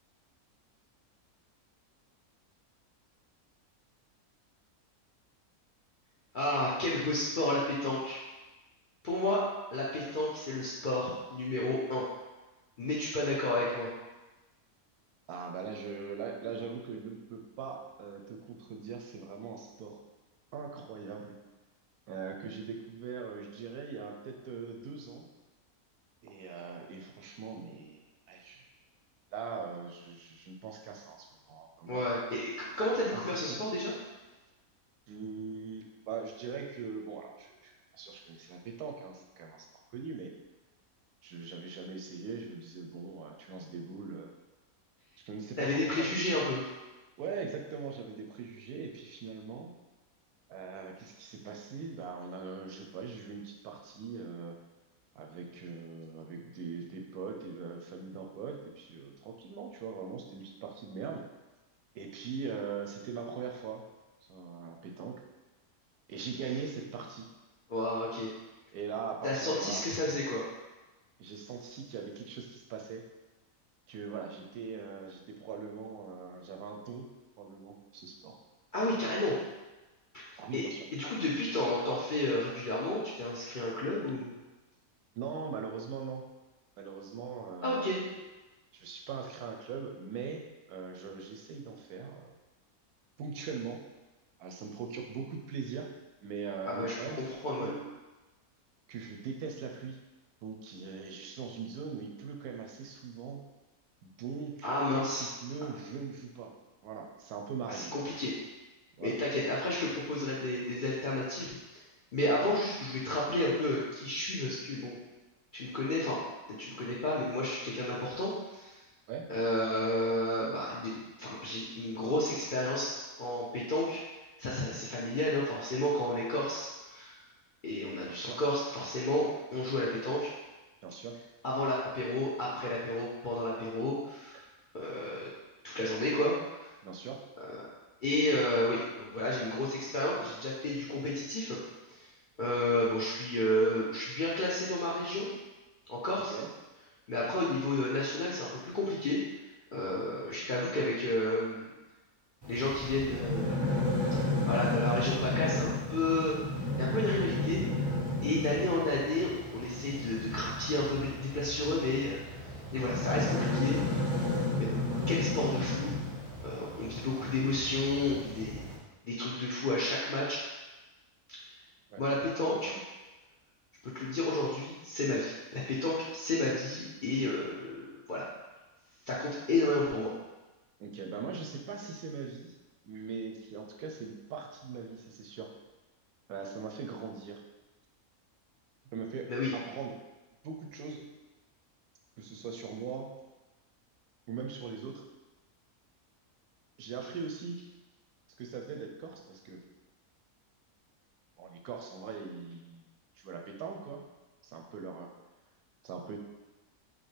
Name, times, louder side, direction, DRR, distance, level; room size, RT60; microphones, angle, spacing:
voice 1, 6.3-8.2 9.0-9.5 9.7-12.0 12.8-13.9 31.9-33.9 45.6-46.6 67.7-68.3 69.2-70.4 78.7-79.4 80.5-80.6 80.9-84.3 87.6-88.0 96.7-97.7 104.6-105.3 107.7-108.3 109.0-111.5 112.1-114.9 115.5-116.2 116.5-118.8 119.3-124.0 124.4-127.2 127.6-130.3 131.4-134.4 134.7-135.3 135.6-136.7 138.0-141.6 141.9-142.1 142.4-145.3 145.9-146.4 147.1-149.2 149.7-151.7 152.5-153.8 154.4-157.6 158.2-162.2 162.7-163.8 164.6-164.8 165.1-165.9 166.4-168.6 169.0-170.4 172.0-172.7 173.8-177.8 178.1-178.3 179.1-180.1 189.3-189.5, left 1 dB, 60° left, -6 dB, 0.5 m, -31 dB
voice 2, 15.3-20.0 20.5-21.4 22.1-25.3 26.2-28.0 28.3-28.6 29.3-32.0 33.1-33.6 35.1-39.7 39.9-40.3 41.2-44.3 45.2-46.3 47.2-49.7 50.5-54.6 55.2-61.2 61.9-63.9 64.2-65.2 66.1-67.3 68.7-69.9 71.2-73.1 73.9-77.1 77.4-78.4 80.4-80.9 85.1-86.2 86.8-88.2 88.7-90.4 90.7-92.3 93.2-93.8 94.4-95.9 96.2-97.2 97.6-97.8 98.9-100.0 100.4-103.4 104.0-106.5 106.8-108.0 109.0-109.2 112.3-112.5 119.1-119.3 128.1-128.4 130.8-131.2 136.8-137.2 146.3-146.5 171.9-172.0 172.6-172.8 180.8-182.6 182.8-185.5 186.3-187.4 188.9-190.0 190.4-191.0 192.2-193.1 194.3-195.1 196.8-197.6 198.4-199.6 201.4-202.9 203.2-204.0 204.4-205.1 205.8-206.2, right 6 dB, 90° right, 3 dB, 1.1 m, -41 dB
sound 1, 152.4-168.8, left 2 dB, 25° right, 0.6 m, -33 dB
5.1 x 2.1 x 3.2 m, 1.1 s
omnidirectional pair, 1.6 m